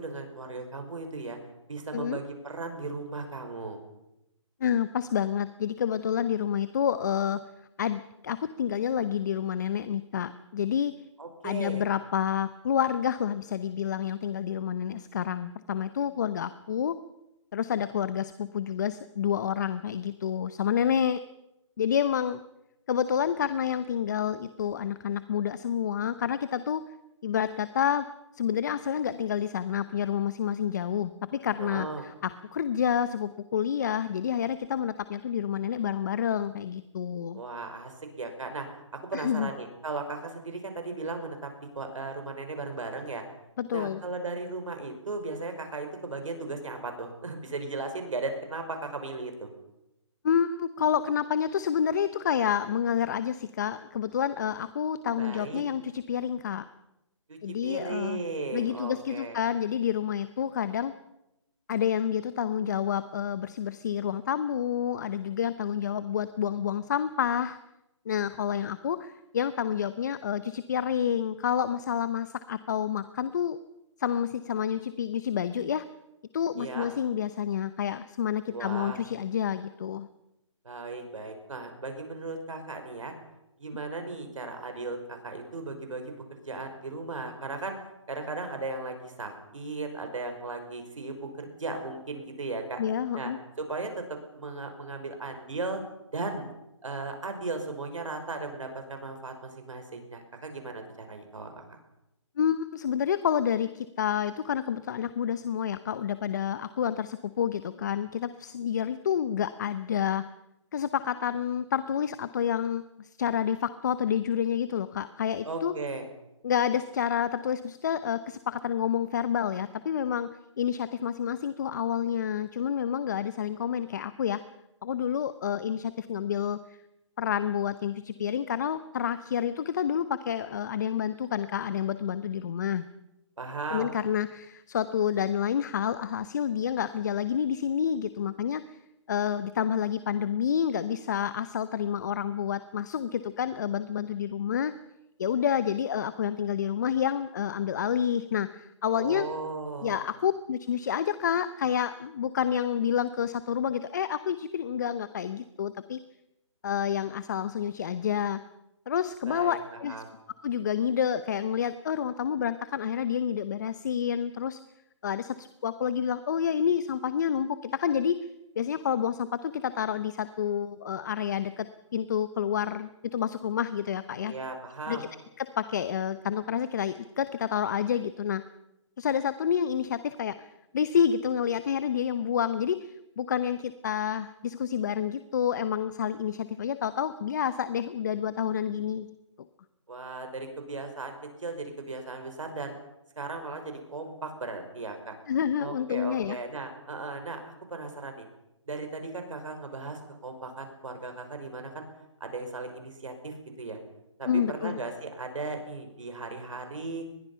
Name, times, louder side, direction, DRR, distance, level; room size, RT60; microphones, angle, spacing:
voice 1, 0.0-1.4 1.7-3.8 11.2-11.9 31.6-32.1 37.3-38.7 38.9-41.5 41.8-43.2 43.7-49.5 55.2-55.6 57.3-59.4 76.6-76.9 78.5-79.0 80.6-83.1 83.6-87.8 88.1-92.8 93.2-93.3 93.6-95.8 96.1-96.5 96.8-101.8 115.4-116.0 133.4-133.9 148.8-150.0 159.3-160.1 174.2-175.0 189.9-192.7 193.2-195.2 195.6-198.3 198.7-201.9 202.2-203.8 204.2-207.1, right 3 dB, 80° right, 6 dB, 5.5 m, -36 dB
voice 2, 4.6-7.4 7.8-10.9 11.4-17.0 17.5-21.2 21.8-22.4 22.9-26.8 27.2-28.0 28.3-37.4 39.1-39.5 43.6-44.0 50.2-56.6 57.4-58.2 58.5-60.9 61.7-67.6 68.1-73.6 74.0-75.8 76.3-80.1 92.8-93.4 102.4-110.2 110.7-115.7 116.4-120.3 120.6-124.4 124.8-126.6 127.2-132.8 133.7-138.8 139.1-144.7 145.2-149.3 149.8-156.0 156.6-158.4 158.9-160.0 160.4-164.6 165.0-168.2 168.6-171.7 171.9-174.3 174.9-175.0 175.4-178.4 179.0-180.5 180.7-189.1 195.3-196.4 204.3-204.8, left 8 dB, 35° left, 13 dB, 0.8 m, -29 dB
24.5 x 20.5 x 5.7 m, 0.89 s
hypercardioid pair, 165°, 16 cm